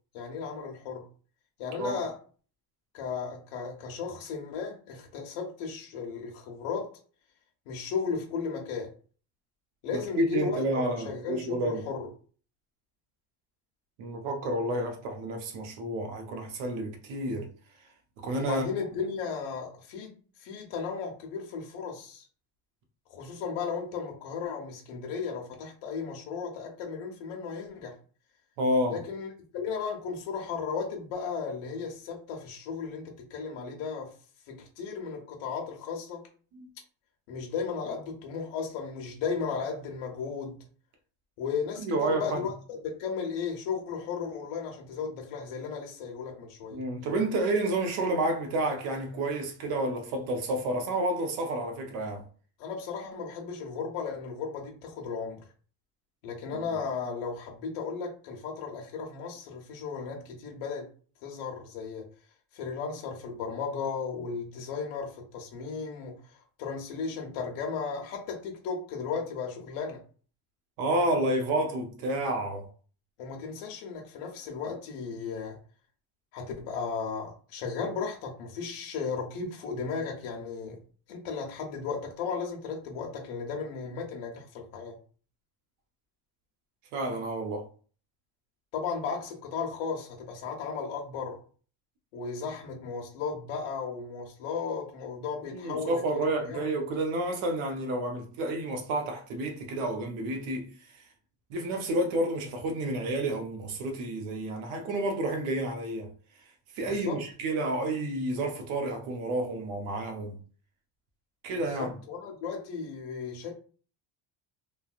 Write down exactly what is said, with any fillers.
يعني ايه العمل الحر؟ يعني اه. انا ك... ك... كشخص ما اكتسبت الش- الخبرات، مش شغل في كل مكان، لازم اكيد يجي لي انت وقت ابقى بقى شغال شغل شغلانه. حر. بفكر والله افتح لنفسي مشروع هيكون احسن لي بكتير. يكون انا. وبعدين الدنيا في في تنوع كبير في الفرص، خصوصا بقى لو انت من القاهرة او من اسكندرية، لو فتحت اي مشروع تأكد مليون في المية انه هينجح. اه. لكن خلينا بقى نكون صراحة، الرواتب بقى اللي هي الثابتة في الشغل اللي انت بتتكلم عليه ده في كتير من القطاعات الخاصة مش دايما على قد الطموح اصلا، مش دايما على قد المجهود. وناس ايوه كتير ايوه بقى دلوقتي فاهم. بقت بتكمل ايه شغل حر اونلاين عشان تزود دخلها، زي اللي انا لسه قايله لك من شوية. مم. طب انت ايه نظام الشغل معاك بتاعك؟ يعني كويس كده ولا تفضل سفر؟ اصل انا بفضل سفر على فكره يعني. انا بصراحة ما بحبش الغربة، لان الغربة دي بتاخد العمر. لكن انا مم. لو حبيت اقول لك، الفترة الأخيرة في مصر في شغلانات كتير بدأت تظهر، زي فريلانسر في البرمجة، والديزاينر في التصميم، ترانسليشن ترجمة، حتى التيك توك دلوقتي بقى شغلانة. اه لايفات وبتاع. وما تنساش انك في نفس الوقت هتبقى شغال براحتك، مفيش رقيب فوق دماغك يعني. انت اللي هتحدد وقتك، طبعا لازم ترتب وقتك لان ده من مهمات النجاح في الحياة. فعلا اه والله. طبعا بعكس القطاع الخاص، هتبقى ساعات عمل اكبر، وزحمة مواصلات بقى، ومواصلات، وموضوع بيتحول وسفر كتير رايح جاي يعني. وكده، انما مثلا يعني لو عملت لي اي مصلحه تحت بيتي كده او جنب بيتي، دي في نفس الوقت برضه مش هتاخدني من عيالي او من اسرتي، زي يعني هيكونوا برضه رايحين جايين عليا في اي بالظبط. مشكله او اي ظرف طارئ، هكون وراهم او معاهم كده يعني. بالظبط. وانا دلوقتي شايف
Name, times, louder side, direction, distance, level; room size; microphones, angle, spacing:
voice 1, 0.1-1.1 1.6-2.2 2.9-7.0 7.7-8.9 9.8-12.1 18.4-20.1 20.4-22.2 23.1-27.9 28.9-34.1 34.5-36.2 37.3-40.6 41.4-46.8 52.6-55.4 56.2-60.9 61.2-62.1 62.5-70.0 73.2-75.6 76.3-80.8 81.1-85.0 88.7-91.4 92.1-96.0 96.4-96.7 106.8-107.2 111.8-113.5, left 5 dB, 75° left, 0.9 m, -35 dB
voice 2, 9.9-11.8 14.0-17.5 18.2-18.6 28.6-29.0 41.8-42.5 46.7-52.2 56.5-56.6 70.8-72.7 86.9-87.7 95.5-100.7 101.5-106.1 106.8-110.4 111.4-111.9, right 1 dB, 75° right, 0.9 m, -30 dB
3.2 x 2.3 x 2.4 m
cardioid pair, 145°, 50 cm